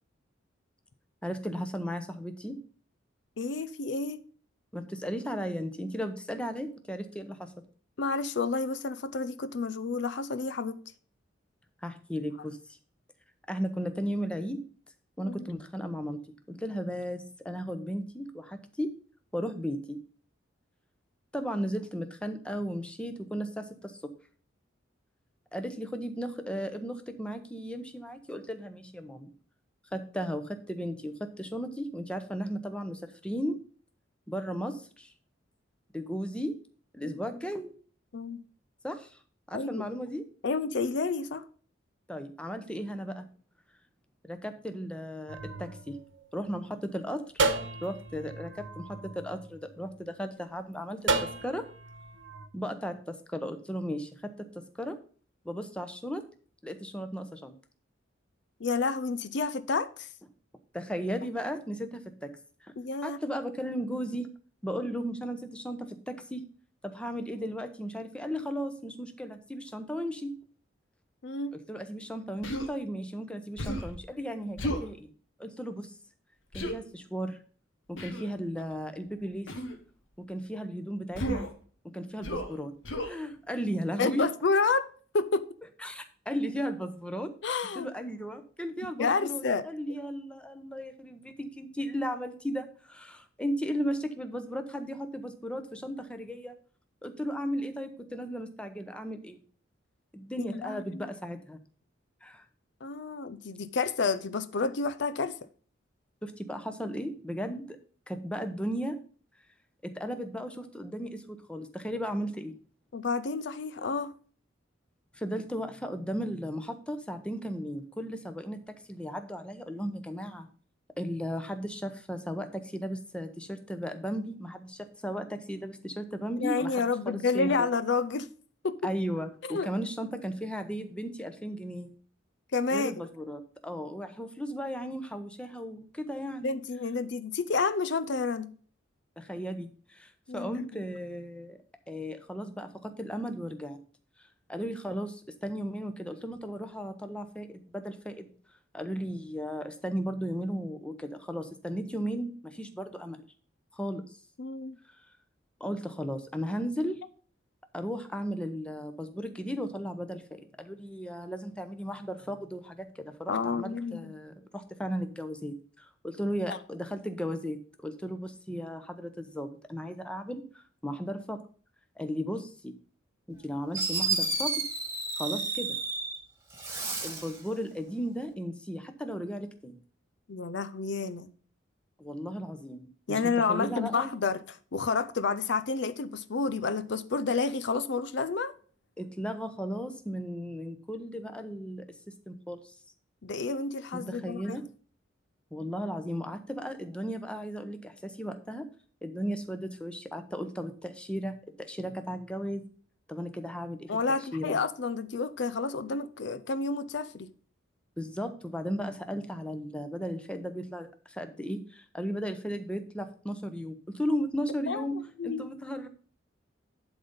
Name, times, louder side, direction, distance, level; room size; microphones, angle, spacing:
voice 1, 1.2-2.6 4.7-7.5 11.8-12.8 13.5-14.6 15.2-18.9 19.3-20.0 21.3-24.1 25.5-29.3 29.9-33.6 34.3-35.1 35.9-36.6 36.9-37.7 38.8-39.2 39.5-40.2 42.1-43.3 44.2-46.0 46.3-47.2 47.8-51.7 52.5-55.0 55.4-56.2 56.6-57.6 60.7-62.7 63.0-64.3 64.6-66.5 66.8-70.4 71.5-75.1 75.4-76.0 76.5-77.4 77.9-79.5 80.2-81.5 81.9-82.8 83.0-84.3 85.8-87.3 87.7-96.6 97.0-99.4 100.1-101.6 102.2-102.4 106.2-107.8 108.1-109.0 109.8-112.6 115.1-120.5 121.0-127.7 128.8-131.9 132.7-136.5 139.2-141.6 141.9-143.8 144.5-148.3 148.7-153.2 153.7-154.0 155.6-157.0 157.7-170.5 170.8-171.4 172.0-172.7 173.3-174.6 175.2-175.8 177.0-179.7 182.0-184.1 189.0-191.8 192.3-192.8 193.9-194.7 195.5-198.7 199.0-202.7 203.1-203.9 204.2-204.6 208.0-215.9, equal, 5° left, 0.8 m, -35 dB
voice 2, 3.4-4.2 8.0-10.8 15.3-15.5 38.1-38.4 39.5-39.8 40.4-41.4 58.6-60.1 62.8-63.4 71.2-71.6 84.0-84.9 85.1-85.5 87.4-87.9 89.0-89.7 100.4-101.1 102.8-105.5 112.9-114.1 126.4-128.3 128.6-128.8 129.4-129.7 132.5-132.9 136.4-138.5 140.3-140.7 154.4-154.8 163.3-164.1 180.3-181.3 183.1-184.4 184.7-188.5 193.2-194.6 203.9-207.3 214.6-214.9 215.2-215.5, left 4 dB, 65° left, 0.5 m, -30 dB
sound 1, 45.3-46.7 47.4-49.9 51.1-52.5, right 3 dB, 75° right, 1.2 m, -33 dB
Human voice, 72.4-72.7 73.6-74.0 74.6-74.9 76.5-76.8 78.0-78.3 79.5-79.8 81.1-81.5 82.2-82.5 82.8-83.1, equal, 90° left, 1.4 m, -33 dB
Fireworks, 173.3-173.4 173.7-176.2 176.5-177.4, right 3 dB, 15° right, 1.6 m, -31 dB
11.5 x 4.0 x 5.2 m
head